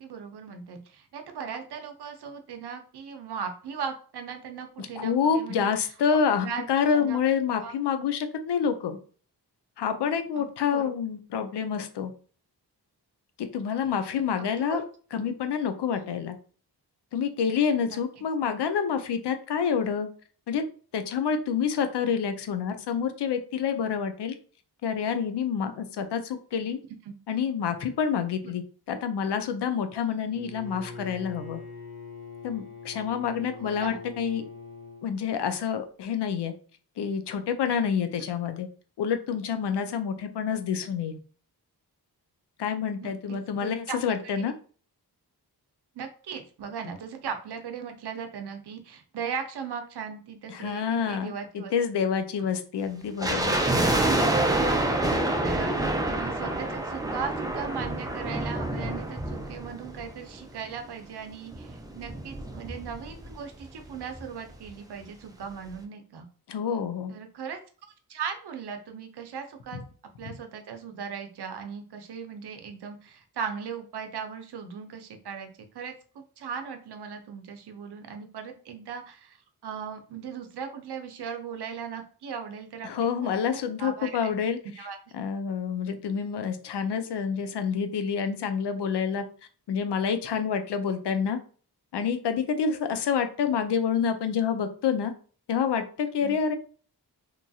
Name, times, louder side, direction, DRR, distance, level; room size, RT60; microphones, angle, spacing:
voice 1, 0.0-5.7 6.4-6.6 6.9-7.2 7.6-7.7 10.3-10.9 14.4-14.8 17.9-18.0 27.1-27.2 33.6-34.0 43.0-44.0 46.0-51.7 54.9-66.3 67.1-69.8 70.2-75.5 75.7-79.4 79.6-84.1 84.8-85.0 96.2-96.4, right 6 dB, 75° right, 6 dB, 0.6 m, -38 dB
voice 2, 4.8-9.0 9.8-12.1 13.4-14.8 15.1-16.4 17.1-20.1 20.5-20.6 20.9-24.3 24.8-26.8 27.3-31.6 32.4-34.4 35.0-36.5 37.0-38.7 39.0-41.2 42.6-44.5 50.5-53.6 66.5-67.1 69.7-69.8 82.8-84.9 85.1-89.2 89.7-91.4 91.9-95.1 95.5-96.6, left 7 dB, 80° left, 8 dB, 0.5 m, -28 dB
Bowed string instrument, 30.3-35.1, left 4 dB, 65° left, 1.1 m, -43 dB
sound 1, 53.2-60.5 60.7-60.8 61.5-63.3 63.6-63.7 63.9-64.2 64.7-64.8, right 2 dB, 10° right, 0.4 m, -27 dB
2.9 x 2.3 x 2.6 m, 0.42 s
wide cardioid pair, 95°, 40 cm